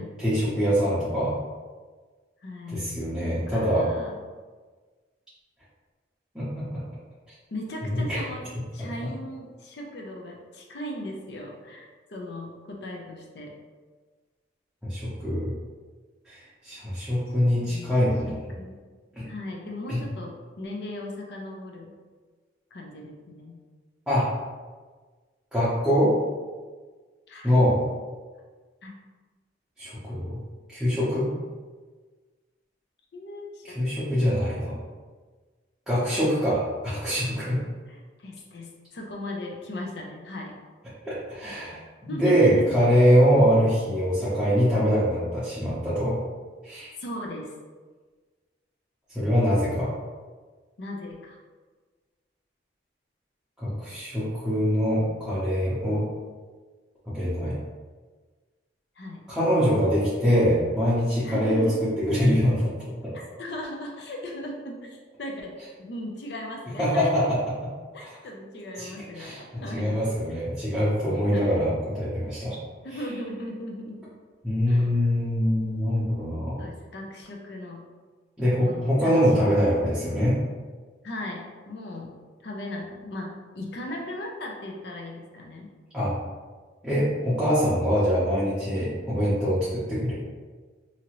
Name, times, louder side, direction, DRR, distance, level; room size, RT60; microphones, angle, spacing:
voice 1, 0.2-1.4 2.7-3.9 6.3-6.8 7.9-8.2 14.8-15.5 16.3-18.5 19.1-19.3 19.9-20.0 24.1-24.3 25.5-26.1 27.4-27.8 29.8-30.4 30.7-31.3 33.6-34.8 35.9-37.6 41.0-46.2 46.6-46.9 49.1-49.9 53.6-56.0 57.1-57.5 59.3-61.7 62.0-62.7 63.0-63.1 66.8-67.7 68.0-68.1 68.8-72.6 74.4-76.6 78.4-80.4 85.9-86.1 86.8-90.1, equal, ahead, -12 dB, 0.7 m, -24 dB
voice 2, 2.4-4.2 7.5-8.4 8.7-13.5 17.7-18.8 19.3-21.9 22.7-23.6 27.3-27.5 28.8-28.9 33.1-33.8 34.0-34.2 37.9-40.5 42.1-42.6 47.0-47.5 50.8-51.4 59.0-59.2 61.2-61.8 63.1-65.5 65.8-67.3 67.9-70.2 71.3-71.6 72.8-74.0 74.7-74.8 76.6-77.8 78.6-79.2 81.0-82.1 82.4-85.7, left 1 dB, 65° left, 0 dB, 0.5 m, -37 dB
2.8 x 2.6 x 2.9 m, 1.4 s
head